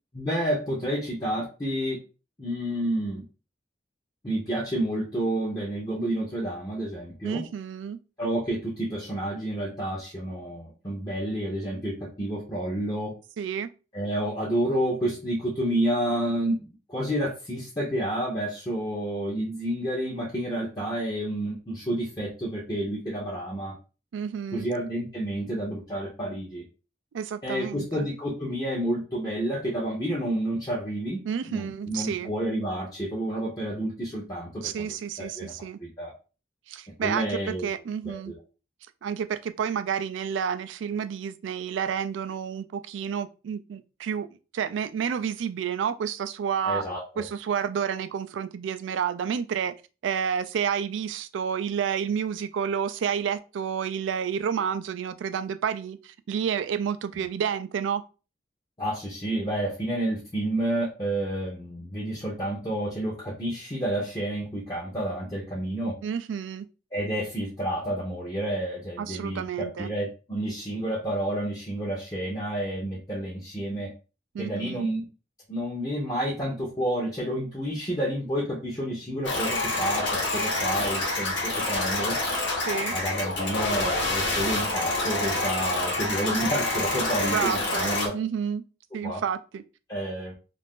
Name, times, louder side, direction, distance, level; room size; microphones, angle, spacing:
voice 1, 0.1-2.0 2.4-3.2 4.2-7.5 8.2-13.1 13.9-16.6 16.9-23.7 24.5-26.6 27.4-31.2 31.5-35.5 35.8-36.1 37.0-37.7 38.0-38.4 46.6-47.2 58.8-65.9 66.9-73.9 74.4-75.0 75.5-82.2 82.9-88.1 89.0-89.2 89.9-90.3, right 1 dB, 20° left, 0.6 m, -30 dB
voice 2, 7.2-8.0 13.4-13.7 24.1-24.7 27.1-28.1 31.2-32.3 34.6-35.8 36.7-38.3 39.0-44.3 44.5-46.8 47.2-49.7 50.0-58.0 66.0-66.7 69.0-69.9 74.3-74.9 82.7-82.9 87.2-88.6 88.9-89.6, right 7 dB, 80° right, 0.3 m, -30 dB
sound 1, 79.2-88.1, left 2 dB, 80° left, 1.0 m, -27 dB
2.5 x 2.5 x 3.5 m
head